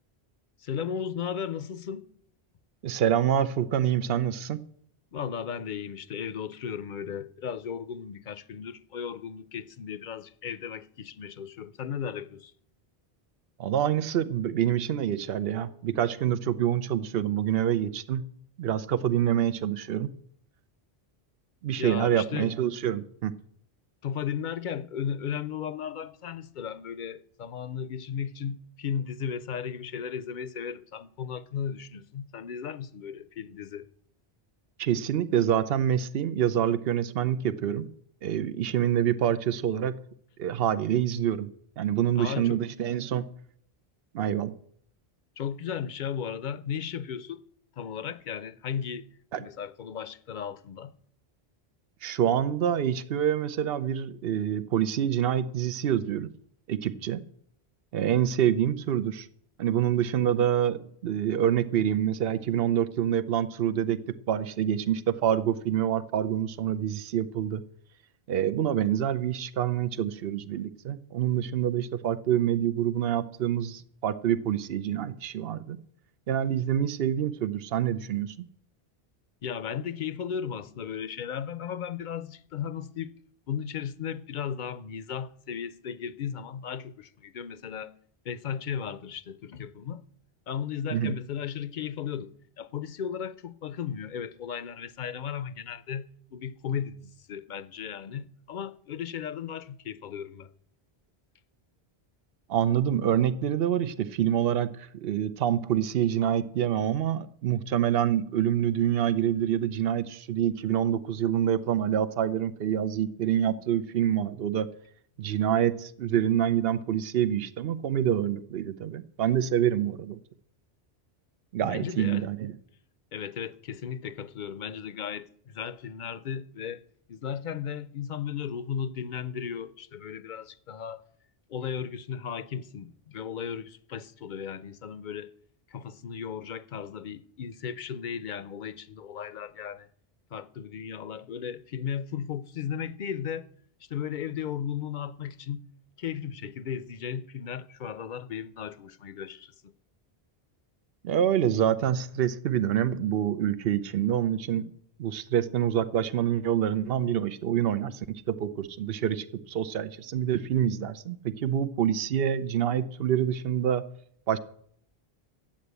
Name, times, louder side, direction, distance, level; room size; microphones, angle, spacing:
voice 1, 0.6-2.1 5.1-12.5 21.8-22.5 24.0-33.9 42.1-42.6 45.4-47.4 47.8-49.1 49.4-50.9 79.4-83.1 83.5-87.9 88.2-90.0 90.5-100.5 121.6-122.3 123.1-126.8 127.1-131.0 131.5-135.3 135.7-139.9 140.3-143.5 143.8-145.7 146.0-149.7, left 8 dB, 55° left, 0.7 m, -35 dB
voice 2, 2.8-4.6 13.6-18.2 18.6-20.1 21.6-23.3 34.8-37.9 38.2-40.0 40.4-41.5 41.8-43.3 44.1-44.5 49.3-49.4 52.0-56.3 56.7-57.2 57.9-59.3 59.6-64.0 64.3-67.6 68.3-75.8 76.3-78.5 90.9-91.1 102.5-114.7 115.2-120.2 121.5-122.6 151.0-154.7 155.0-163.8 164.3-164.4, right 10 dB, 70° right, 0.9 m, -26 dB
11.5 x 8.7 x 8.1 m
omnidirectional pair, 1.1 m